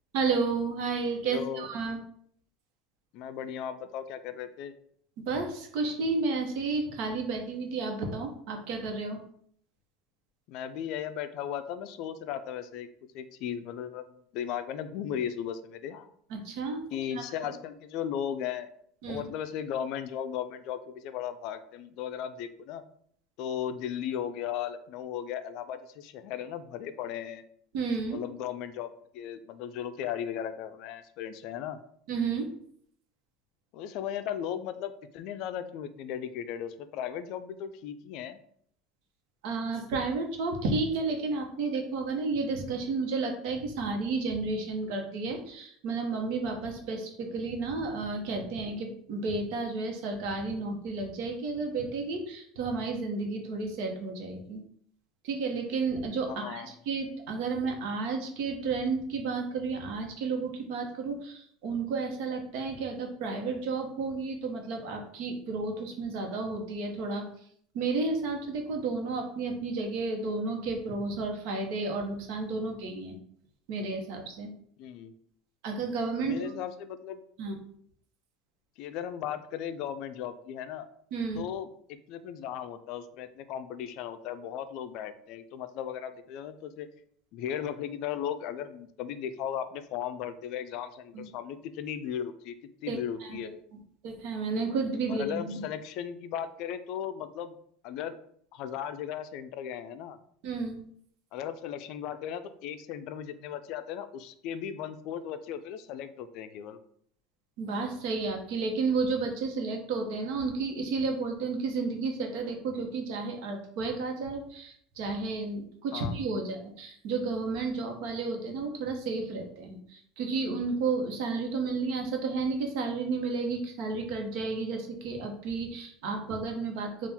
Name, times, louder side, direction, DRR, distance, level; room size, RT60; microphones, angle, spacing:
voice 1, 0.1-2.0 5.2-9.2 16.3-16.8 19.0-19.2 27.7-28.2 32.1-32.5 39.4-54.6 55.2-67.2 67.7-73.2 73.7-74.5 75.6-76.4 77.4-77.6 81.1-81.5 91.1-91.3 92.9-93.4 94.0-95.6 100.4-100.8 107.6-127.1, right 4 dB, 70° right, 3 dB, 1.0 m, -32 dB
voice 2, 1.2-1.7 3.1-4.7 10.5-12.9 13.1-16.1 16.9-18.7 19.1-22.8 23.4-27.4 28.1-31.8 33.7-38.4 56.3-56.8 74.8-75.1 76.2-77.2 78.8-80.9 81.3-86.9 87.3-92.6 92.8-93.5 95.1-97.6 97.8-98.2 98.5-100.2 101.3-106.8 115.9-116.1, left 9 dB, 60° left, 11 dB, 0.4 m, -36 dB
3.6 x 2.4 x 4.3 m, 0.64 s
supercardioid pair, 135°, 0 cm